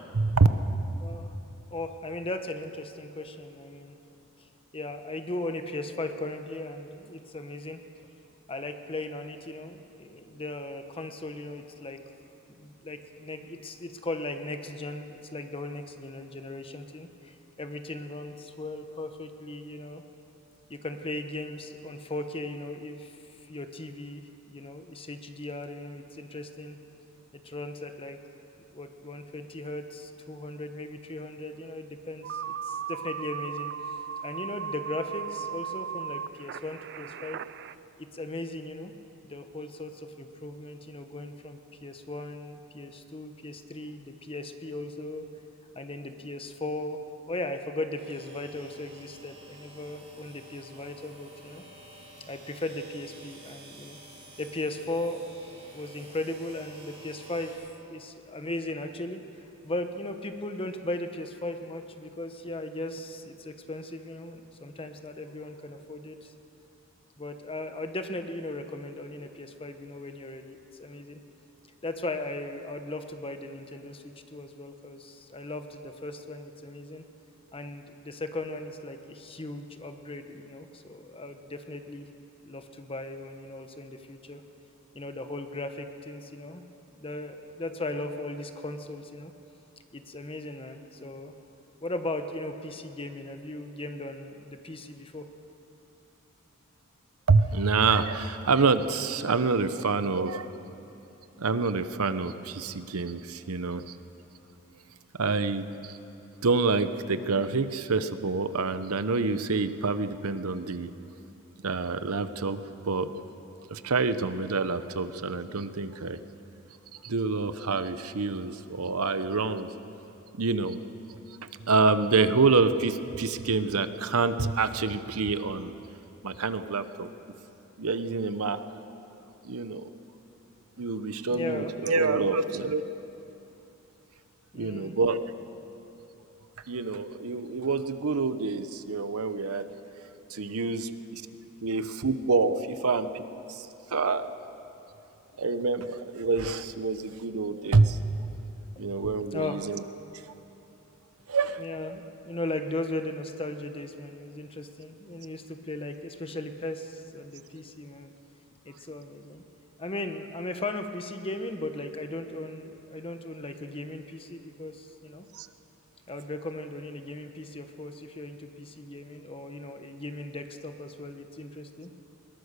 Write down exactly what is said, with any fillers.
Uh, oh, I mean, that's an interesting question. I mean, yeah, I do own a P S five currently, and it's amazing. I like playing on it. You know, the console. You know, it's like like ne- it's it's called like next gen. It's like the whole next gener- generation thing. Everything runs well, perfectly. You know, you can play games on four K. You know, if your T V, you know, is H D R. You know, it's interesting. It runs at like what one hundred twenty hertz, two hundred, maybe three hundred. You know, it depends. It's definitely amazing. And you know, the graphics also from like P S one to P S five, it's amazing. You know, the whole sorts of improvement. You know, going from P S one, P S two, P S three, the P S P also, and then the P S four. Oh yeah, I forgot the P S Vita also existed. I never owned the P S Vita, but you know, I preferred the P S P, and you know, the P S four was incredible, and the P S five is amazing actually. But you know, people don't buy the P S five much because yeah, I guess it's expensive. You know, sometimes not everyone can afford it. But uh, I would definitely you know recommend owning a P S five. You know, when you're ready, it's amazing. That's why I, I would love to buy the Nintendo Switch too as well because I loved the first one. It's amazing, and the second one is like a huge upgrade. You know, so I would definitely love to buy one. You know, also in the future. You know, the whole graphic things. You know, the that's why I love all these consoles. You know, it's amazing, man. So, what about you know P C gaming? Have you gamed on the P C before? Nah, I'm not. I'm not a fan of. I'm not a fan of P C games. You know, I don't like the graphics first of all, and I know you say it probably depends on the uh, laptop, but I've tried it on better laptops, and I don't think I do love how it feels or how it runs. You know, um, there are a whole lot of P C games I can't actually play on my kind of laptop. If you're using a Mac, you know, you'll be struggling Yeah, with a whole lot of things. absolutely. You know, but you know, it, it was the good old days, you know, when we had to use P C to play football, FIFA, and P S. Ah, I remember it was it was the good old days, you know, when we were using. Oh, yeah. You know, like those were the nostalgia days, man. It was interesting when you used to play, like, especially P E S on the P C, man. It's so amazing. I mean, I'm a fan of P C gaming, but like, I don't own, I don't own like a gaming P C because you know, I would recommend owning a gaming P C, of course, if you're into P C gaming or you know, a gaming desktop as well. It's interesting.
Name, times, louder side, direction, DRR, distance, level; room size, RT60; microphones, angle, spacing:
voice 1, 0.1-0.5 97.3-100.5 101.4-103.8 105.2-106.0 106.4-110.9 111.6-113.1 113.7-116.2 117.0-119.7 120.4-120.8 121.1-121.2 121.7-125.7 126.2-127.1 127.8-128.6 129.4-129.9 130.8-132.8 134.5-135.2 136.7-139.7 140.3-141.2 141.6-143.2 143.5-144.3 145.4-148.0 148.8-149.8 151.3-151.6 165.3-165.5, right 4 dB, 85° right, 12 dB, 0.8 m, -27 dB
voice 2, 1.0-1.4 1.7-3.9 4.7-7.8 8.5-12.0 12.5-20.0 20.7-26.8 27.3-28.2 28.7-33.7 34.2-37.4 38.0-38.9 39.2-45.3 45.7-47.0 47.3-51.6 52.3-54.0 54.4-55.2 55.7-57.6 57.9-59.2 59.6-66.3 67.2-71.2 71.8-77.0 77.5-82.1 82.4-84.4 84.9-86.6 87.0-89.3 89.9-91.3 91.8-95.3 99.7-99.8 131.3-132.5 134.5-135.0 149.3-149.6 151.6-158.1 158.6-159.4 159.8-165.3 166.1-171.9, left 2 dB, 25° left, 7 dB, 1.1 m, -37 dB
sound 1, 32.2-37.7, right 7 dB, 55° right, 0.4 m, -36 dB
sound 2, 48.0-57.5, right 1 dB, 30° right, 5.2 m, -51 dB
21.0 x 18.5 x 6.8 m, 2.9 s
head